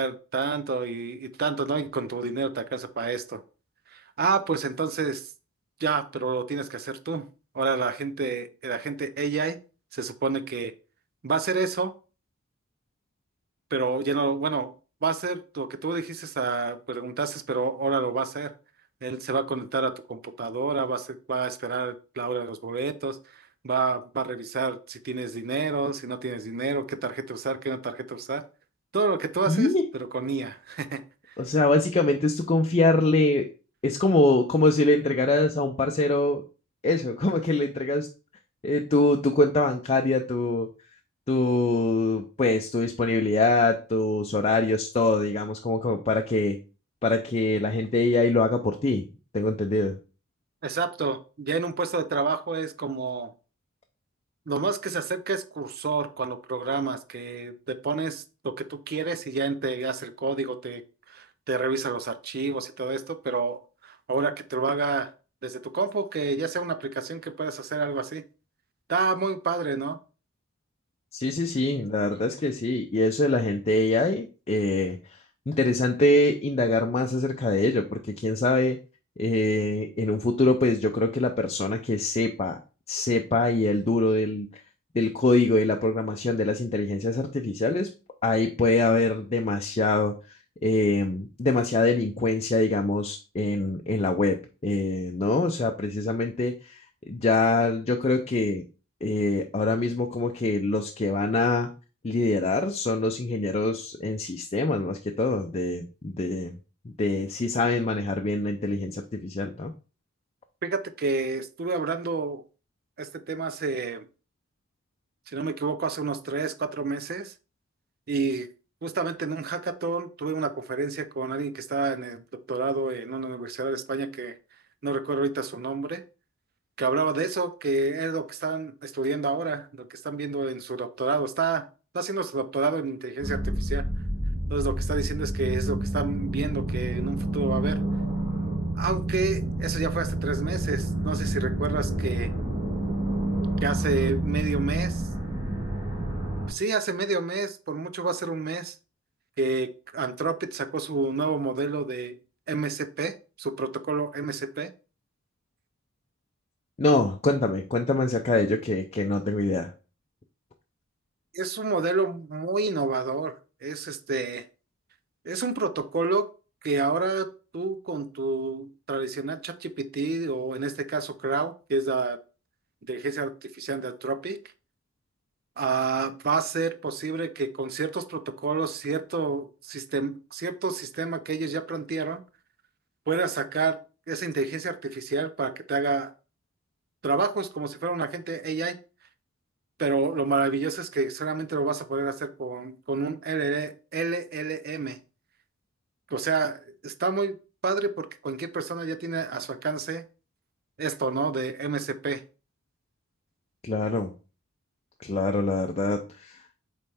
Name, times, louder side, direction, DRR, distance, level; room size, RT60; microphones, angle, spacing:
voice 1, 0.0-3.4 3.9-5.2 5.8-7.3 7.5-9.6 9.9-10.7 11.2-11.9 13.7-14.7 15.0-18.5 19.0-23.2 23.6-28.4 28.9-31.0 50.6-53.3 54.5-60.8 61.1-65.1 65.4-68.2 68.9-70.0 110.6-112.4 113.0-114.1 115.3-117.3 118.1-118.5 118.8-124.4 124.8-126.0 126.8-131.7 131.9-133.8 134.5-137.8 138.8-142.3 143.6-145.0 146.5-148.7 149.4-152.2 152.5-154.7 161.3-163.3 163.6-164.4 165.2-166.3 166.6-167.3 167.5-172.2 172.9-174.4 175.6-182.2 183.1-183.8 184.1-186.1 187.0-188.8 189.8-195.0 196.1-197.4 197.6-200.0 200.8-202.2, right 4 dB, 50° right, 12 dB, 0.5 m, -29 dB
voice 2, 29.5-29.8 31.4-33.5 33.8-36.4 36.8-38.1 38.6-40.7 41.3-46.6 47.0-49.0 49.3-50.0 71.1-75.2 75.5-78.8 79.2-82.6 82.9-84.6 84.9-87.9 88.2-90.2 90.6-94.4 94.6-96.8 97.1-98.6 99.0-101.7 102.0-106.5 106.8-109.7 156.8-159.7 203.6-204.1 205.0-206.4, left 2 dB, 30° left, 4 dB, 0.5 m, -24 dB
sound 1, 133.2-146.5, right 1 dB, 25° right, 2.3 m, -29 dB
8.6 x 3.2 x 3.4 m, 0.33 s
head